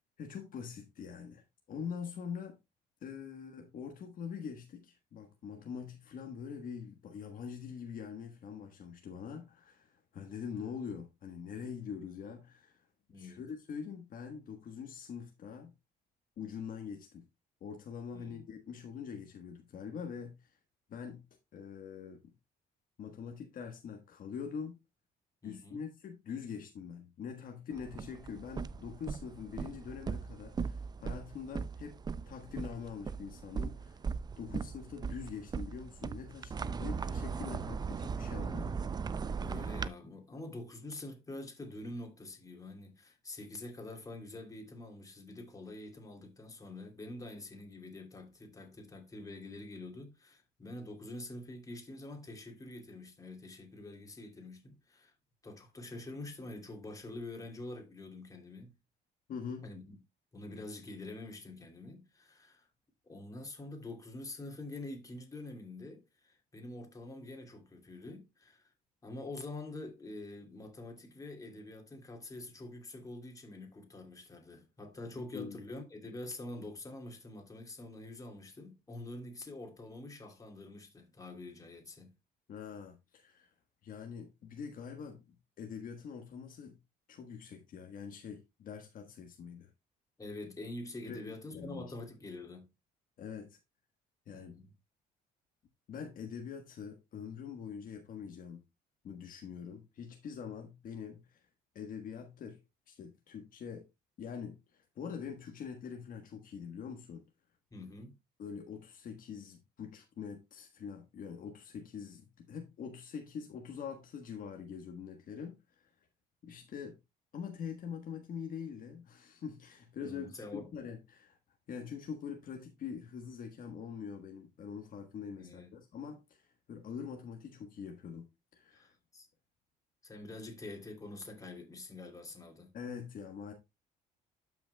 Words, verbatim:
Ya çok basitti yani. Ondan sonra e, ortaokula bir geçtik. Bak matematik falan böyle bir yabancı dil gibi gelmeye falan başlamıştı bana. Ben dedim ne oluyor? Hani nereye gidiyoruz ya? Şöyle Evet. söyleyeyim, ben dokuzuncu sınıfta ucundan geçtim. Ortalama hani Hmm. yetmiş olunca geçebiliyorduk galiba ve ben e, matematik dersinden kalıyordum. Hı hı. Üstüne üstlük düz geçtim ben. Ne takdir ne teşekkür. Ben dokuzuncu sınıfın birinci dönemine kadar hayatımda hep takdirname almış bir insandım. dokuzuncu sınıfta düz geçtim, biliyor musun? Ne taş, ne teşekkür ne takdir, hiçbir şey alamadım. Öyle ya. Bu- Ama dokuzuncu sınıf birazcık da dönüm noktası gibi. Hani sekize kadar falan güzel bir eğitim almışız. Bir de kolay eğitim aldıktan sonra benim de aynı senin gibiydi. Hep takdir takdir takdir belgeleri geliyordu. Ben de dokuzuncu sınıfa ilk geçtiğim zaman teşekkür getirmiştim. Evet, teşekkür belgesi getirmiştim. Da çok da şaşırmıştım. Hani çok başarılı bir öğrenci olarak biliyordum kendimi. Hı hı. Hani bunu birazcık yedirememiştim kendimi. Ondan sonra dokuzuncu sınıfın gene ikinci döneminde benim ortalamam gene çok kötüydü. Ama o zaman da e, matematik ve edebiyatın katsayısı çok yüksek olduğu için beni kurtarmışlardı. Hatta çok iyi Hı. hatırlıyorum. Edebiyat sınavından doksan almıştım, matematik sınavından yüz almıştım. Onların ikisi ortalamamı şahlandırmıştı tabiri caizse. Ha. Yani bir de galiba edebiyatın ortalaması çok yüksekti ya. Yani şey, ders katsayısı mıydı? Evet, en yüksek Öyle edebiyatın denk sonra gelmişti. matematik geliyordu. Evet. Yani ben edebiyatı ömrüm boyunca yapamayacağımı düşünüyorum. Hiçbir zaman benim edebiyattır, işte Türkçe, yani bu arada benim Türkçe netlerim falan çok iyiydi, biliyor musun? Hı hı. Böyle otuz sekiz buçuk net falan, yani otuz sekiz, hep otuz sekiz otuz altı civarı geziyordu netlerim. İşte ama T Y T matematiğim iyi değildi. Biraz öyle Hı, bir sen sıkıntı o... var yani. Yani çünkü çok böyle pratik bir hızlı zekam olmuyor benim. Ben onun farkındayım mesela Evet. biraz. Ama böyle ağır matematiği çok iyi yapıyordum. Sen birazcık T Y T konusunda kaybetmişsin galiba sınavda. Evet ya,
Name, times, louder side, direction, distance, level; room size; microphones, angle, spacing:
voice 1, 0.2-2.6 3.0-12.9 13.1-15.7 16.4-17.3 17.6-20.6 20.9-21.2 21.5-22.3 23.0-24.8 25.4-32.0 32.3-34.0 34.4-38.8 59.3-59.7 75.3-75.6 82.5-83.5 83.8-85.2 85.6-86.8 87.1-89.7 91.1-91.9 93.2-93.6 94.3-94.6 95.9-98.6 99.0-101.4 101.7-102.6 102.9-103.8 104.2-107.2 108.4-115.6 116.4-117.0 117.3-121.4 121.7-128.3 128.5-128.9 132.7-133.5, left 6 dB, 55° left, 1.4 m, -44 dB
voice 2, 13.1-13.4 18.1-18.5 25.4-25.8 39.4-55.1 55.4-58.7 59.6-60.0 60.3-62.7 63.0-68.7 69.0-82.1 90.2-92.7 94.3-94.7 107.7-108.2 120.0-120.7 125.4-125.7 128.7-129.3 130.0-132.7, left 2 dB, 20° left, 2.8 m, -46 dB
sound 1, 27.7-39.9, right 5 dB, 25° right, 0.4 m, -39 dB
12.5 x 6.1 x 2.2 m
cardioid pair, 110°, 17 cm